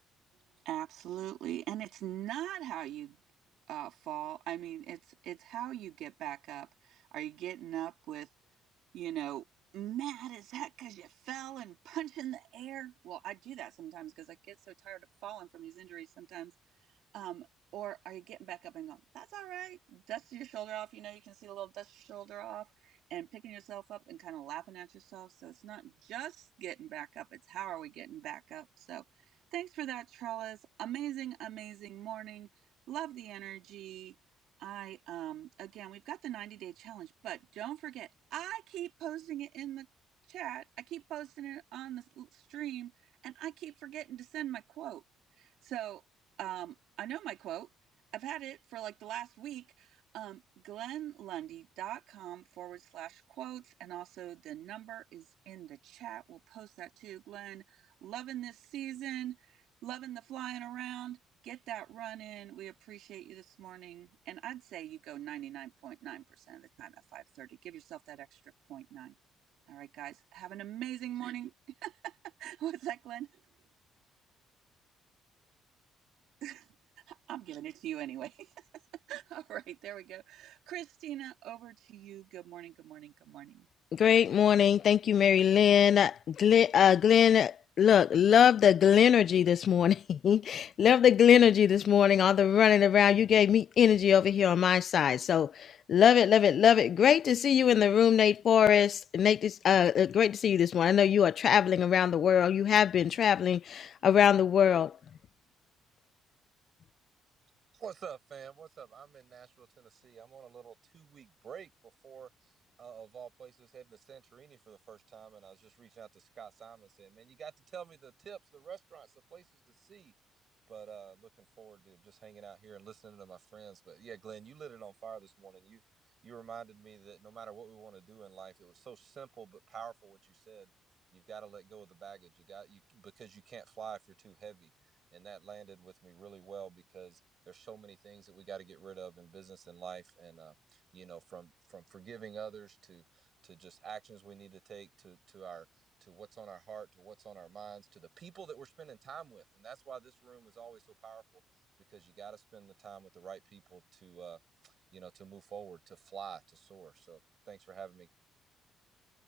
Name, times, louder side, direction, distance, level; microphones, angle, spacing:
voice 1, 0.7-3.2 3.7-8.3 8.9-9.4 9.7-16.5 17.1-17.5 17.7-29.0 29.5-32.5 32.9-34.1 34.6-39.9 40.3-42.9 43.2-45.0 45.4-46.0 46.4-47.7 48.1-61.2 61.4-68.4 68.7-69.2 69.7-71.5 71.8-73.3 76.4-76.6 77.1-78.6 79.1-83.7, right 13 dB, 75° right, 3.8 m, -42 dB
voice 2, 83.9-104.9, left 9 dB, 40° left, 0.3 m, -23 dB
voice 3, 107.7-112.5 112.8-120.1 120.7-125.8 126.2-130.7 131.1-134.7 135.1-137.2 137.5-145.7 146.0-151.4 151.9-157.2 157.5-158.1, right 7 dB, 35° right, 6.8 m, -49 dB
cardioid pair, 165°, 0 cm